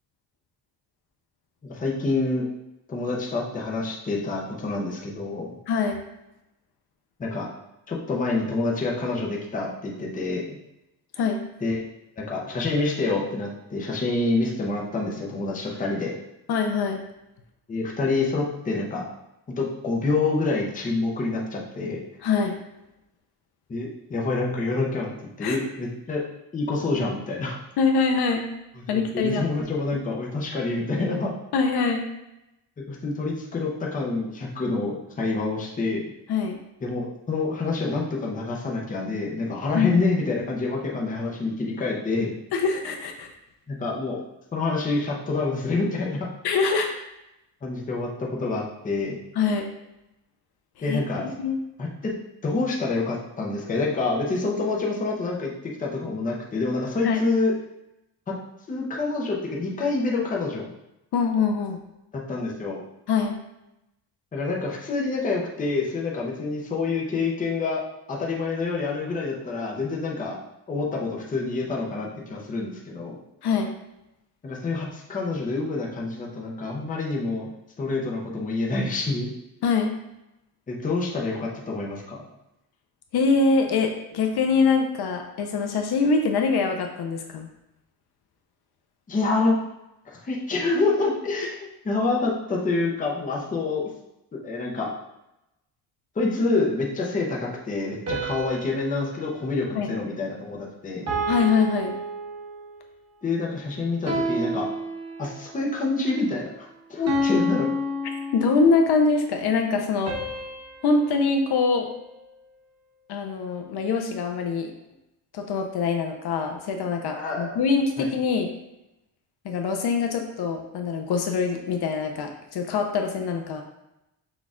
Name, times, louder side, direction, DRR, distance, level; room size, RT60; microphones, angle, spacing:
voice 1, 1.6-2.4 2.9-5.6 7.2-7.5 7.9-10.6 11.6-11.8 12.2-16.2 17.7-19.0 19.6-22.0 23.7-25.1 25.4-26.2 26.5-27.6 28.9-31.3 32.8-36.1 36.8-42.3 43.7-44.2 44.5-46.3 47.6-49.2 50.8-51.3 51.8-52.1 52.4-57.5 58.3-58.4 58.7-60.7 62.1-62.8 64.3-67.8 68.1-70.4 70.7-73.2 74.4-77.5 77.8-79.3 80.7-82.2 89.1-89.6 90.1-93.9 94.3-94.9 96.2-101.1 103.2-104.7 105.2-107.7 117.1-117.5, left 3 dB, 20° left, -2 dB, 0.6 m, -27 dB
voice 2, 5.7-6.0 11.1-11.4 16.5-17.0 22.2-22.6 25.4-25.6 27.8-28.5 28.9-29.5 31.5-32.0 36.3-36.6 39.7-40.0 42.5-43.3 46.4-46.9 49.4-49.7 50.8-51.0 51.4-51.6 57.0-57.2 61.1-61.8 63.1-63.3 73.4-73.7 79.6-79.9 83.1-87.5 99.7-99.9 101.3-102.0 108.3-110.2 110.8-111.9 113.1-114.7 115.3-118.5 119.4-123.6, left 4 dB, 60° left, 3 dB, 0.6 m, -24 dB
sound 1, 98.1-100.6 101.1-102.8 104.1-105.6 107.1-108.9 110.1-112.4, equal, 35° right, 1.1 m, -31 dB
6.2 x 2.3 x 3.7 m, 0.90 s
cardioid pair, 170°, 43 cm